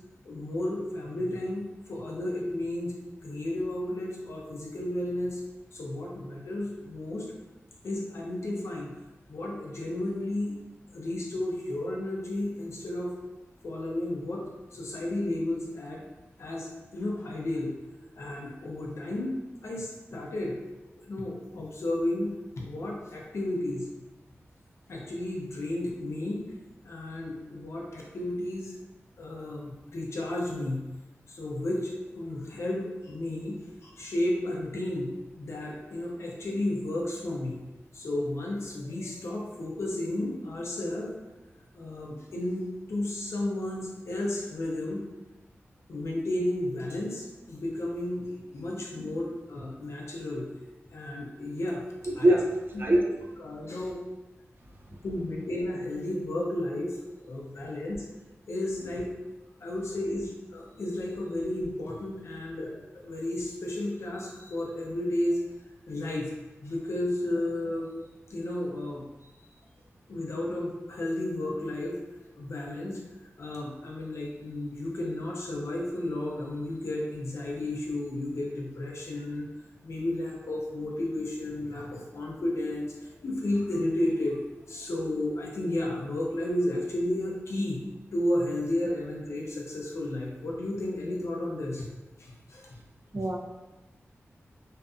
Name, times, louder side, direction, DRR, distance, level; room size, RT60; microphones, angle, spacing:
voice 1, 0.2-2.9 3.2-5.4 5.7-7.3 7.8-8.9 9.3-10.6 10.9-13.1 13.6-16.0 16.4-17.7 18.2-19.4 19.6-20.6 21.0-23.9 24.9-26.5 26.8-28.8 29.2-30.9 31.3-37.6 37.9-41.1 41.7-45.1 45.9-50.5 50.9-51.9 52.2-52.3 52.7-53.1 53.4-54.0 55.0-58.1 58.5-59.1 59.6-65.4 65.9-66.3 66.6-67.9 68.3-69.1 70.1-72.0 72.4-79.5 79.8-84.4 84.7-87.8 88.1-91.9 92.2-92.7 93.1-93.3, left 1 dB, 70° left, -2 dB, 0.5 m, -33 dB
voice 2, 52.1-52.4 52.8-53.0 93.1-93.4, right 1 dB, 45° right, 0 dB, 0.4 m, -22 dB
2.5 x 2.3 x 2.4 m, 1.1 s
wide cardioid pair, 110°, 5 cm